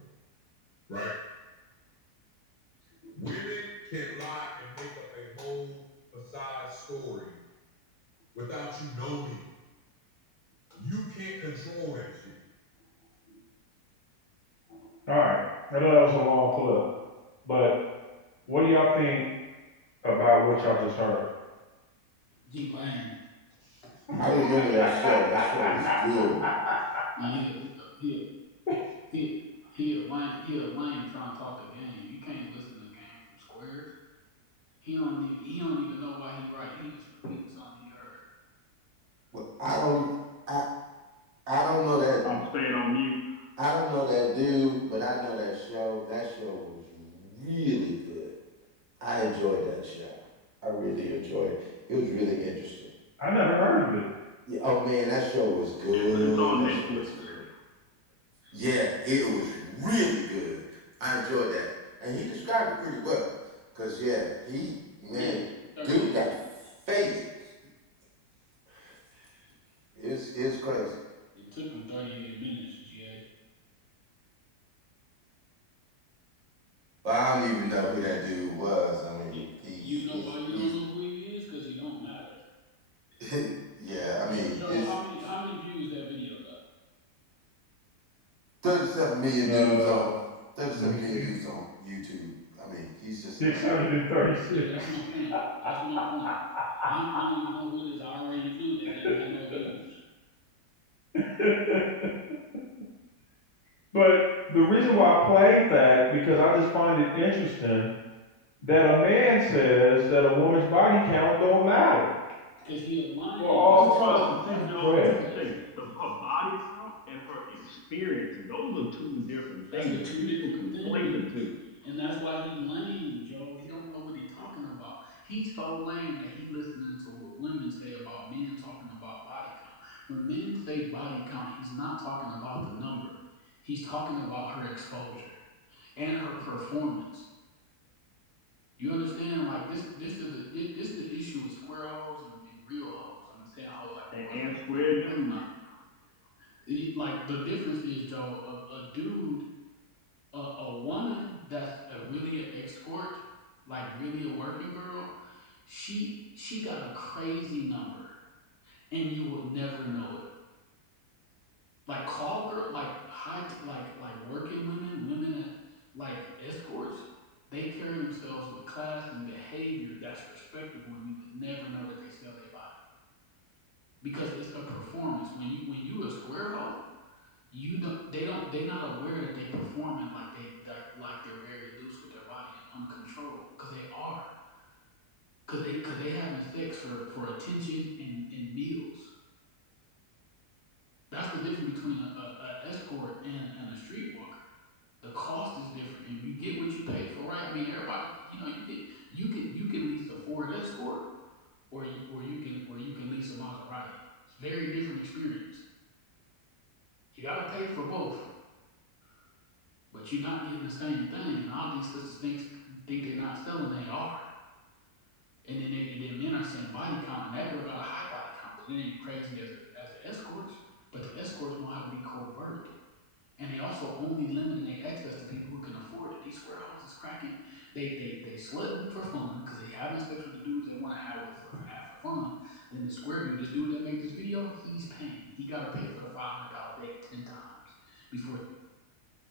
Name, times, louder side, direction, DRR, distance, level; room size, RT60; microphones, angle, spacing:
voice 1, 3.0-5.8 6.1-7.4 8.3-9.4 10.7-12.1 13.3-13.4 14.7-15.4 15.7-16.9 17.4-17.7 18.5-19.2 20.0-21.3 24.1-27.3 28.7-28.9 53.2-54.0 89.4-90.1 90.8-91.3 93.4-97.2 99.0-99.2 99.5-99.6 101.1-102.1 103.9-107.9 108.6-112.1 113.4-114.3 114.8-115.2, left 2 dB, 85° left, -9 dB, 0.4 m, -25 dB
voice 2, 22.5-23.1 23.8-23.9 24.3-24.6 27.2-28.2 29.1-29.3 29.7-33.8 34.8-38.2 65.1-65.4 65.8-66.2 71.4-73.2 79.3-82.4 84.3-86.6 94.5-95.3 95.6-96.3 96.9-100.0 112.6-114.2 114.5-114.8 115.2-115.3 119.6-121.2 121.8-133.1 133.4-135.4 135.7-137.3 138.8-145.4 146.4-149.4 150.3-153.2 153.7-158.2 158.6-160.3 161.9-165.5 165.9-167.0 167.5-172.7 174.0-176.8 177.1-177.3 177.5-184.3 184.6-184.7 185.5-189.1 191.1-194.5 195.0-201.0 201.7-204.0 204.4-205.6 207.1-208.3 209.9-214.3 215.4-220.6 220.9-222.6 223.4-237.6 237.9-238.4, left 1 dB, 45° left, -6 dB, 0.9 m, -36 dB
voice 3, 24.2-26.3 39.3-40.1 40.5-40.6 41.5-42.3 43.6-48.3 49.0-50.1 50.6-52.9 54.5-57.4 58.5-61.7 62.0-63.3 63.7-65.4 65.8-66.3 66.9-67.5 68.7-68.9 69.9-71.0 77.0-79.8 80.1-80.2 80.5-80.7 83.2-84.8 88.6-90.1 90.6-93.6 113.7-114.3, left 1 dB, 55° right, -8 dB, 1.4 m, -29 dB
voice 4, 42.2-43.5 55.9-57.6 114.0-121.5 144.1-145.4, left 3 dB, 70° left, 0 dB, 1.0 m, -32 dB
5.1 x 2.3 x 2.7 m, 1.2 s
omnidirectional pair, 1.8 m